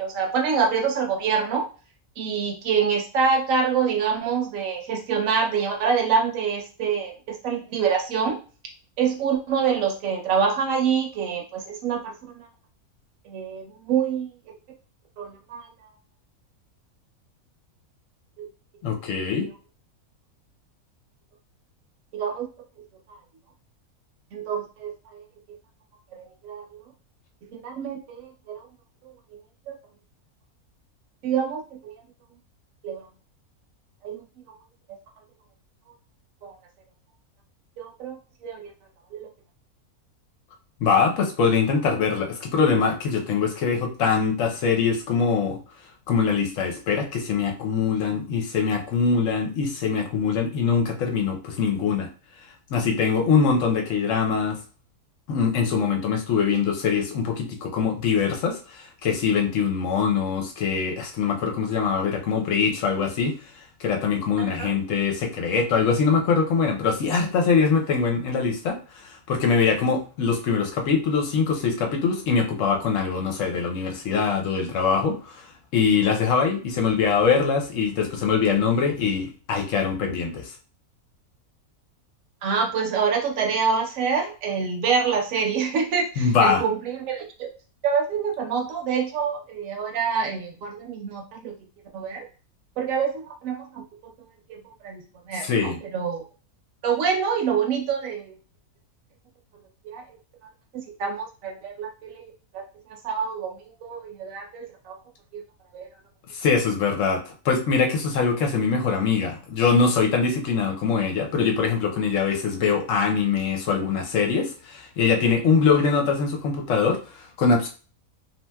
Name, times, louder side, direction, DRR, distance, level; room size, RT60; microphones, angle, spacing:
voice 1, 0.0-1.7 2.2-8.4 9.0-12.5 13.2-14.3 15.2-15.7 18.4-18.5 22.1-22.5 24.3-25.2 26.1-26.6 27.5-28.6 31.2-31.9 32.8-33.1 34.0-34.2 36.4-36.5 37.8-38.2 38.4-38.7 39.1-39.3 64.4-64.7 82.4-87.5 87.8-91.5 91.9-92.3 92.8-93.8 94.5-94.6 94.8-96.2 96.8-98.3 99.8-100.0 100.7-102.1 102.5-102.6 103.0-105.0 105.7-105.9, right 6 dB, 65° right, 1 dB, 1.1 m, -26 dB
voice 2, 18.8-19.5 40.8-45.6 46.1-52.1 52.7-54.6 55.3-80.5 86.2-86.6 95.3-95.8 106.3-117.7, left 5 dB, 65° left, 3 dB, 0.9 m, -23 dB
3.2 x 2.7 x 2.2 m, 0.37 s
omnidirectional pair, 1.6 m